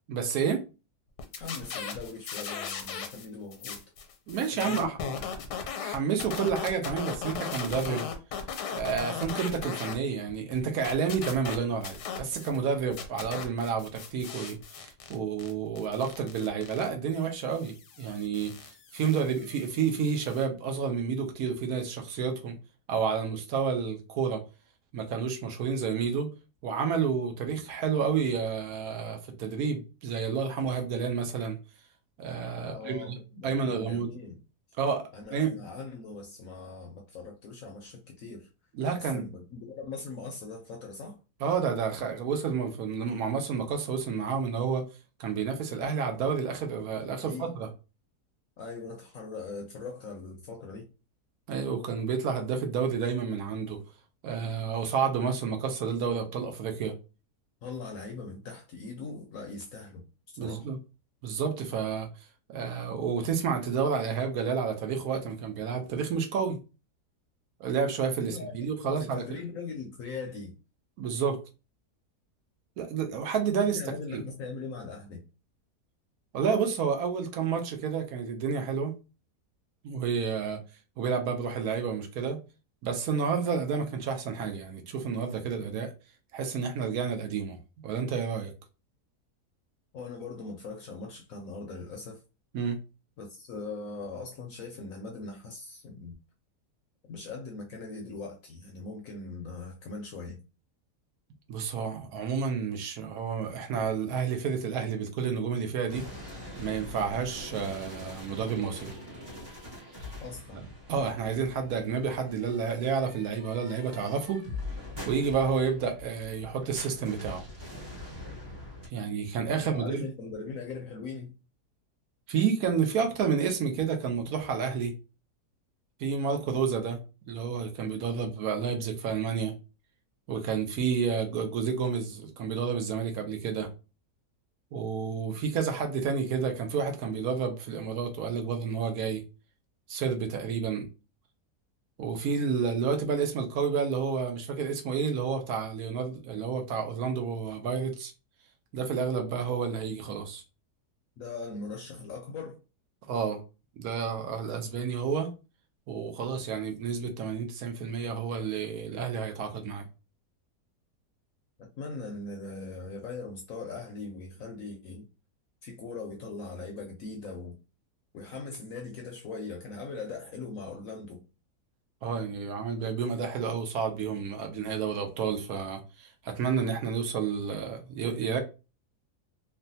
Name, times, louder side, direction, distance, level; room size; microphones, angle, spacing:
voice 1, 0.1-0.6 4.3-5.0 5.8-8.1 8.7-18.5 18.9-22.6 22.9-24.4 24.9-26.3 26.6-31.6 32.2-34.1 34.8-35.0 35.3-35.5 38.7-39.3 41.4-44.8 45.2-47.7 51.5-53.8 54.2-56.9 60.4-60.8 61.2-62.1 62.5-66.6 67.6-69.2 71.0-71.4 72.8-73.8 74.1-74.2 76.3-79.0 79.8-80.6 81.0-82.4 82.8-85.9 86.3-87.6 87.8-88.5 92.5-92.8 101.5-106.1 106.6-108.9 110.5-110.6 110.9-114.4 115.0-117.4 118.9-120.0 122.3-124.9 126.0-127.0 127.3-129.5 130.3-133.7 134.7-139.2 139.9-140.9 142.0-148.1 148.7-150.4 153.1-153.4 153.8-155.3 155.9-159.8 172.0-178.4, right 6 dB, 70° right, 1.0 m, -30 dB
sound 1, 1.2-3.3 3.5-10.0 10.3-12.6 12.9-20.4, left 7 dB, 85° left, 1.2 m, -38 dB
voice 2, 1.3-3.8 4.5-5.3 32.6-34.4 35.1-38.5 39.0-41.2 47.2-47.5 48.6-50.9 57.6-60.7 68.2-68.5 68.8-70.5 73.8-75.2 89.9-92.2 93.2-96.1 97.1-100.4 110.2-110.6 119.5-121.3 151.2-152.6 161.6-165.1 165.6-167.6 168.1-171.2, left 4 dB, 65° left, 0.9 m, -40 dB
modern day war, 105.9-118.9, left 2 dB, 20° right, 0.9 m, -43 dB
3.1 x 2.2 x 2.6 m
omnidirectional pair, 1.7 m